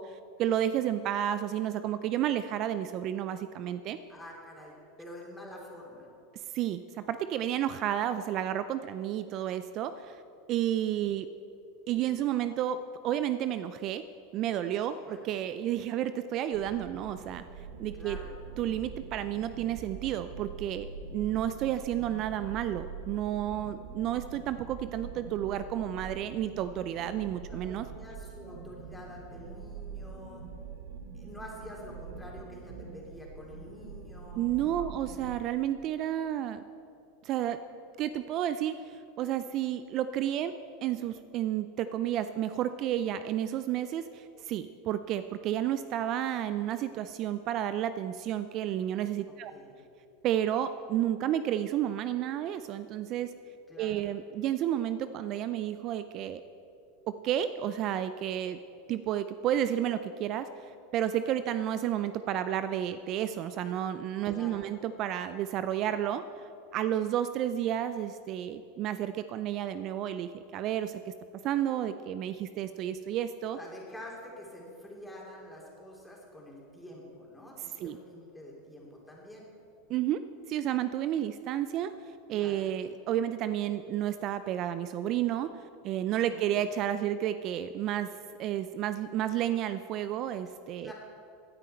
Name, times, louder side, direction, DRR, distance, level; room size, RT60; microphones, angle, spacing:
voice 1, 0.0-4.0 6.3-10.2 10.5-11.3 11.9-12.8 13.0-14.0 14.3-18.2 18.6-27.9 34.3-36.6 37.2-37.6 38.0-40.5 40.8-49.5 50.2-53.3 53.8-56.4 57.1-58.6 58.9-66.2 66.7-71.1 71.4-73.6 77.8-78.0 79.9-80.2 80.5-88.1 88.4-90.9, right 11 dB, 50° right, 12 dB, 0.4 m, -31 dB
voice 2, 4.1-6.1 15.0-15.3 17.9-18.3 27.5-30.4 31.1-34.5 49.5-49.7 53.7-54.0 64.3-64.7 73.6-79.5 82.3-82.6 86.1-86.5 90.8-90.9, left 1 dB, 10° left, -3 dB, 3.3 m, -47 dB
sound 1, 16.5-35.4, right 5 dB, 85° right, 1.1 m, -44 dB
17.0 x 9.1 x 4.4 m, 2.7 s
hypercardioid pair, 105°, 0 cm